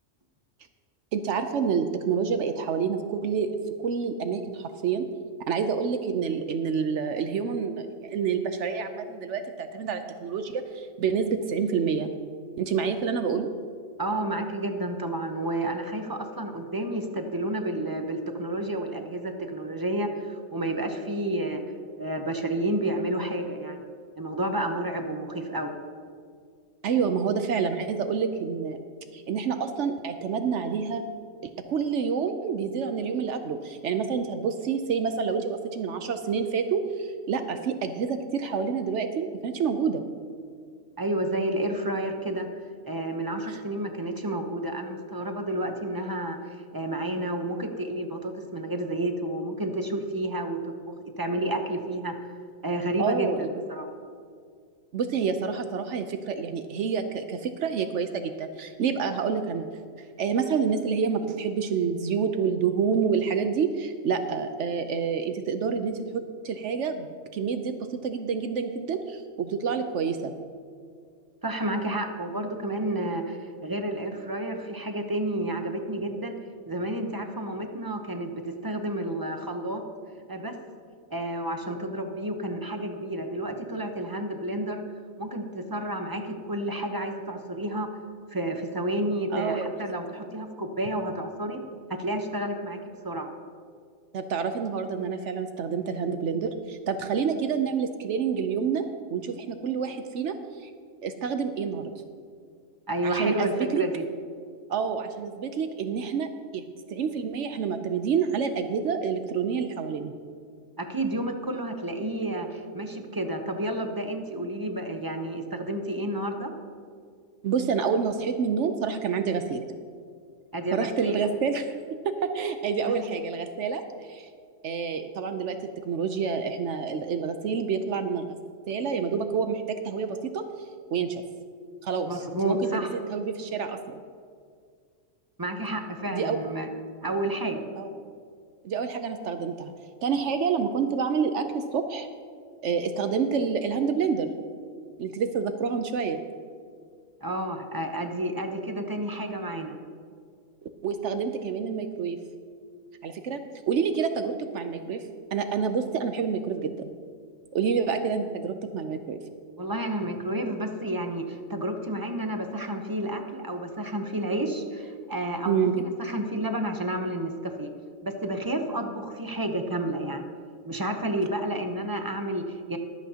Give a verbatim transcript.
انت عارفه ان التكنولوجيا بقت حوالينا في كل في كل الاماكن حرفيا. انا عايزه اقول لك ان ال ان ال الهيومن ان البشريه عامه دلوقتي بتعتمد على التكنولوجيا بنسبه تسعين في المية. انت معايا في اللي انا بقوله؟ اه، معاكي جدا طبعا. وانا خايفة اصلا قدام يستبدلونا بال- بالتكنولوجيا والاجهزة التكنولوجية، وما يبقاش فيه آه، بشريين بيعملوا حاجة. يعني الموضوع بقى مرعب ومخيف قوي. ايوه، ما هو ده فعلا. عايزه اقول لك ان ان احنا اصلا اعتمدنا عليها. كل يوم بيزيد عن اليوم اللي قبله. يعني مثلا انت هتبصي سي مثلا لو انت بصيتي من عشر سنين فاتوا، لا، في اجهزه كتير حوالينا دلوقتي ما كانتش موجوده. ايوه، زي الاير فراير كده. آه، من عشر سنين ما كانتش موجودة. انا مستغربة دلوقتي انها آه، معانا، وممكن تقلي بطاطس من غير زيت، وممكن تشوي فيها وتطبخي تعملي اكل فيها. آه، غريبة جدا اه، بصراحة. بصي، هي صراحه صراحه هي فكره، يعني هي ك- كفكره هي كويسه جدا. ليه بقى؟ هقول لك انا. آه مثلا الناس اللي هي ما بتحبش الزيوت والدهون والحاجات دي، لا، آه آه انت تقدري ان انت تحطي الحاجه بكميه زيت بسيطه جدا جدا جدا، وبتطلع لك كويسه. صح، معاكي حق. وبرده كمان آه، غير الاير فراير في حاجة تاني عجبتني جدا. زمان انت عارفة مامتنا كانت بتستخدم الخلاط آه، بس آه، وعشان تضرب بيه، وكان حاجة كبيرة. دلوقتي طلعت الهاند بلندر، ممكن تسرع معاكي كل حاجة عايزة تعصريها في في ثواني. ت- اه، حتى لو تحطيها في كوباية وهتعصري هتلاقيها اشتغلت معاكي بسرعة. طب تعرفي النهارده ان انا فعلا استخدمت الهاند بلندر؟ طب خلينا كده نعمل سكريننج اليومنا ونشوف احنا كل واحد فينا استخدم ايه النهارده، ايوه، عشان حلوة اثبت الفكرة لك. دي. اه، عشان اثبت لك ان احنا يعني تسعين في المية احنا معتمدين على الاجهزه الالكترونيه اللي حوالينا. اكيد يومك كله هتلاقيه ماشي بكده. طب يلا ابدأ انتي، قولي لي بقى يعني استخدمتي ايه النهارده. بصي، انا اول ما صحيت من النوم صراحه كان عندي غسيل، ادي فرحت الغسيل. للغساله. ادي اول حاجه، الغساله. آه طبعا دلوقتي التكنولوجيا، احنا ال- الغسيل بيطلع من الغساله يا مدوبك، هو محتاج تهويه بسيطه وينشف. خلاص، انت مظبوط، ممكن تلبسي صح. تهوي بيه في الشارع اصلا. معاكي حق دي فعلا. او ما- اول حاجه. اه دي اول حاجه انا استخدمتها. تاني حاجه، لما كنت بعمل الاكل الصبح، آه، استخدمت ال- الهاند بلندر اللي انت لسه ذاكراها من شويه. اه، ادي ادي كده تاني حاجه معانا. واستخدمت كمان الميكرويف. على فكره، قولي لي كده تجربتك مع الميكرويف. انا انا بصي، انا بحب الميكرويف جدا. قولي لي بقى كده انت تجربتك مع الميكرويف. والله انا الميكرويف بس، يعني تجربتي معاه ان انا بسخن فيه الاكل او بسخن فيه العيش. آه، او ممكن امم اسخن فيه اللبن عشان اعمل النسكافيه. بس بخاف اطبخ فيه حاجه كامله يعني. مش عارفه ليه بقى، لان انا اعمل يعني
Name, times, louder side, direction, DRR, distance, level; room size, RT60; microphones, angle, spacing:
voice 1, 1.1-3.5 3.8-5.0 5.5-12.1 12.6-13.5 26.8-28.8 29.1-31.1 31.4-40.0 43.5-43.6 53.0-53.5 54.9-59.7 60.2-67.7 68.0-70.3 89.3-89.7 94.1-98.9 99.1-100.7 101.0-101.9 103.0-103.9 104.7-106.6 106.9-110.1 117.4-119.6 120.7-121.7 122.0-124.3 124.6-128.2 128.7-130.4 130.9-131.2 131.8-134.0 136.1-136.4 137.8-137.9 138.6-139.7 140.0-142.1 142.6-144.3 145.0-146.2 150.8-152.2 153.0-153.4 153.7-155.0 155.3-156.9 157.5-159.2 165.5-165.7, right 6 dB, 70° right, 8 dB, 0.9 m, -28 dB
voice 2, 14.0-21.6 22.0-23.8 24.2-25.7 41.0-42.5 42.8-52.1 52.6-53.9 71.4-76.4 76.7-79.8 80.3-80.6 81.1-84.8 85.2-87.9 88.3-91.6 91.9-92.8 93.0-93.3 102.9-104.0 110.8-116.5 120.5-121.3 122.9-123.1 132.0-133.0 135.4-136.7 137.0-137.6 147.2-149.7 159.6-167.7 168.0-170.3 170.6-172.8, right 1 dB, 20° right, 5 dB, 0.7 m, -30 dB
23.0 x 8.2 x 2.8 m, 2.2 s
omnidirectional pair, 1.3 m